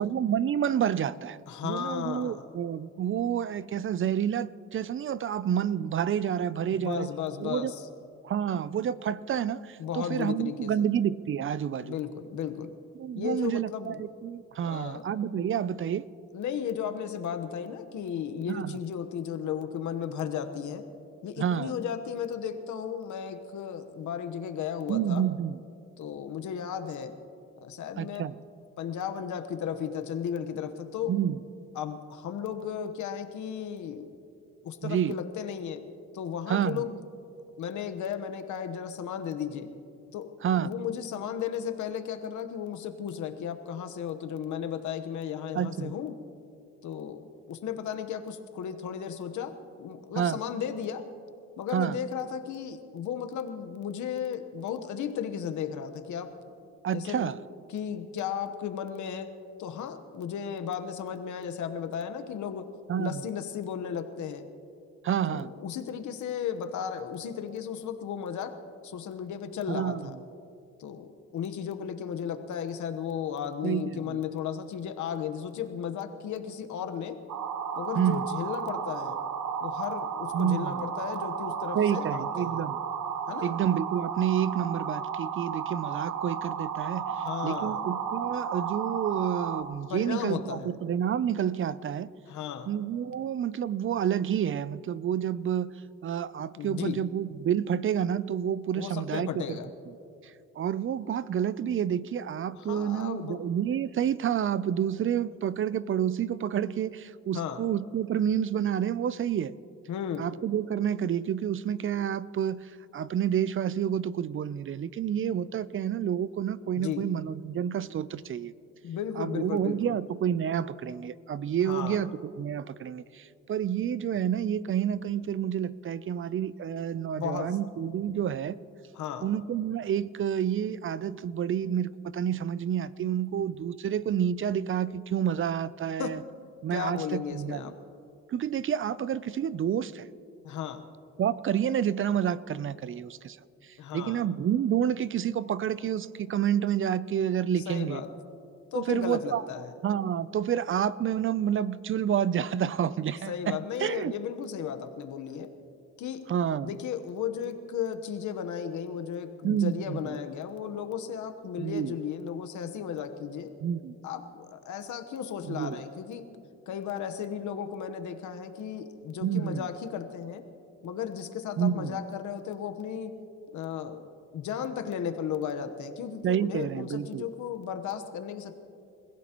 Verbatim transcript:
और वो मन ही मन भर जाता है। वो ना वो हाँ। अ, वो एक ऐसा ज़हरीला जैसा नहीं होता, आप मन भरे जा रहा है, भरे जा रहे बस, हैं, बस, और वो जब बस। हाँ, वो जब फटता है ना, तो बहुत फिर बुरी हमको तरीके से। गंदगी दिखती है आजू-बाजू। बिल्कुल, बिल्कुल। तो ये वो जो मुझे लगता है मतलब कि हाँ, अ आप बताइए, आप बताइए? नहीं, ये जो आपने ऐसे बात बताई ना कि ये जो हाँ। चीज़ें होती हैं, जो लोगों के मन में भर जाती हैं, ये इतनी हो हाँ। जाती है, मैं तो देखता हूँ, मैं एक बार एक जगह गया हुआ हुँ, था, हुँ, हुँ। तो मुझे याद है अ, शायद मैं अच्छा। पंजाब-वंजाब की तरफ ही था, चंडीगढ़ की तरफ था, तो हुँ। अब हम लोग क्या है कि उस तरफ के जी। लगते नहीं हैं, तो वहाँ के हाँ। लोग मैंने गया, मैंने कहा, "ज़रा सामान दे दीजिए।" तो वो हाँ। मुझे सामान देने से पहले क्या कर रहा है कि वो मुझसे पूछ रहा है कि, "आप कहाँ से हो?" तो जो मैंने बताया कि, "मैं यहाँ-यहाँ से अच्छा। हूँ।" तो उसने पता नहीं क्या कुछ थोड़ी थोड़ी देर सोचा, मतलब हाँ। सामान दे दिया, मगर मैं हाँ। देख रहा था कि वो मतलब मुझे बहुत अजीब तरीके से देख रहा था कि आप जैसे अच्छा। कि क्या आपके मन में है? तो हाँ, मुझे बाद में समझ में आया, जैसे आपने बताया ना कि लोग हाँ। लस्सी-लस्सी बोलने लगते हैं, हाँ, तो हाँ। उसी तरीके से बता रहे उसी तरीके से उस वक़्त वो मज़ाक सोशल मीडिया पे चल रहा था। हाँ। तो उन्हीं चीज़ों को लेके मुझे लगता है कि शायद वो आदमी सही कह के रहे मन हैं। में थोड़ा-सा चीज़ें आ गई थी। सोचिए, मज़ाक किया किसी और ने, मगर जो हुँ। झेलना पड़ता है, वो हर उसको झेलना हुँ। पड़ता है, जो कि उस तरफ सही से कहा, आते हैं। एकदम। है ना? एकदम, बिल्कुल, आपने एक नंबर बात की कि देखिए, मज़ाक कोई कर देता है, लेकिन हाँ। उसका जो अ, ये परिणाम निकल के होता आता है, है। परिणाम निकल के आता है, हाँ। वो मतलब वो अलग ही है। मतलब वो जब अ, आपके ऊपर जी। जब वो बिल फटेगा ना, तो वो पूरे वो सब पे समुदाय के ऊपर फटेगा। फटता है, और वो बहुत गलत भी है। देखिए, आप ना हाँ, ब ज ये सही था, आप दूसरे पकड़ के, पड़ोसी को पकड़ के उसको हाँ। उसके ऊपर मीम्स बना रहे हैं, वो सही है। हुँ। आपको जो करना है, करिए, क्योंकि उसमें क्या है, आप अपने देशवासियों को तो कुछ बोल नहीं रहे। लेकिन ये होता क्या है ना, लोगों को ना कोई न कोई जी। मनोरंजन का स्रोत चाहिए। बिल्कुल, अब बिल्कुल, वो हो गया, बिल्कुल। तो कोई नया पकड़ेंगे, अब ये हो गया, हाँ। तो कुछ नया पकड़ेंगे। पर ये जो है ना, ये कहीं न कहीं फिर मुझे लगता है कि हमारी अ, बहुत नौजवान पीढ़ी जो है, हाँ। उनको ना एक ये आदत बड़ी मेरे को पता नहीं, समझ नहीं आती, उनको दूसरे को नीचा दिखा के क्यों मज़ा आता है, मैं क्या आज तक बोलेंगे इसमें समझा नहीं। आप? क्योंकि देखिए, आप अगर किसी के दोस्त हैं हाँ। तो आप करिए ना, जितना मज़ाक करना है, करिए उसके साथ। लेकिन आप हाँ। ढूँढ-ढूँढ के किसी को पकड़ के उसके कमेंट में जाके अगर सही लिखेंगे, बात। तो तो फिर फिर वो गलत तो लगता है। हाँ, तो फिर आप में ना मतलब चुल बहुत ज़्यादा होंगे। सही बात। नहीं, ये ये बिल्कुल सही बात आपने बोली है कि हाँ। देखिए, वो जो एक चीज़ें बनाई गई, वो जो एक हुँ, ज़रिया बनाया हुँ। गया, वो लोगों से आप जी। मिलिए-जुलिए, लोगों से हँसी-मज़ाक कीजिए। हुँ। आप ऐसा क्यों सोच ला रहे जी। हैं? क्योंकि कई बार ऐसे भी लोगों को मैंने देखा है कि जो हुँ, कि हुँ। मज़ाक ही करते हैं, मगर जिसके साथ आप हुँ। मज़ाक कर रहे होते हैं, वो अपनी अ, जान तक लेने पर लोग आ जाते हैं। क्यों? क्योंकि सही कह उन्हें रहे हैं, उन सब बिल्कुल। चीज़ों को बर्दाश्त करने की शक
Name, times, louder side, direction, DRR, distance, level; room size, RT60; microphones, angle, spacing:
voice 1, 0.0-1.4 1.6-7.1 7.4-7.7 8.2-12.0 13.0-16.1 18.5-18.8 21.4-21.7 24.9-25.6 28.0-28.4 31.1-31.4 34.8-35.2 36.5-36.8 40.4-40.7 45.5-45.9 50.1-50.4 51.7-52.0 56.8-57.4 62.9-63.2 65.0-65.5 69.7-70.2 73.6-74.2 78.0-78.3 80.3-80.8 81.7-82.8 83.4-92.1 92.7-95.7 96.0-99.6 100.2-109.6 110.2-118.5 119.2-128.6 129.2-136.2 136.6-137.6 138.3-140.1 141.2-143.4 143.6-148.0 148.7-149.4 149.8-154.1 156.3-156.7 159.4-160.2 161.6-161.9 163.6-163.9 165.4-165.8 169.2-169.7 171.6-172.0 176.2-177.2, right 9 dB, 45° right, 18 dB, 0.5 m, -29 dB
voice 2, 1.5-2.4 6.7-7.8 9.8-10.9 11.8-12.7 13.2-14.0 14.6-15.0 16.3-20.8 21.2-25.2 26.0-27.1 27.6-28.3 28.8-31.1 31.8-34.1 34.6-35.8 36.1-37.0 37.6-39.7 40.1-40.3 40.6-46.2 46.8-51.0 51.6-56.3 56.9-57.3 57.7-59.3 59.6-62.7 63.0-64.5 65.3-68.5 68.8-70.1 70.8-77.2 77.8-79.2 79.6-82.6 83.3-83.5 87.1-87.8 89.9-90.7 92.3-92.7 96.6-97.0 98.8-99.7 102.5-103.4 107.3-107.6 109.9-110.2 116.7-117.0 118.8-119.9 121.7-122.0 127.2-127.5 128.1-128.2 128.9-129.3 136.0-136.1 136.7-137.7 140.4-140.8 143.8-144.2 147.7-148.1 148.7-149.7 153.3-155.5 156.0-156.2 156.6-163.5 164.0-166.2 166.7-170.4 170.8-173.1 173.5-174.1 174.3-178.5, left 8 dB, 75° left, 9 dB, 1.2 m, -35 dB
sound 1, 77.3-89.6, right 7 dB, 75° right, 1.1 m, -33 dB
29.5 x 16.0 x 3.0 m, 2.6 s
cardioid pair, 90°, 30 cm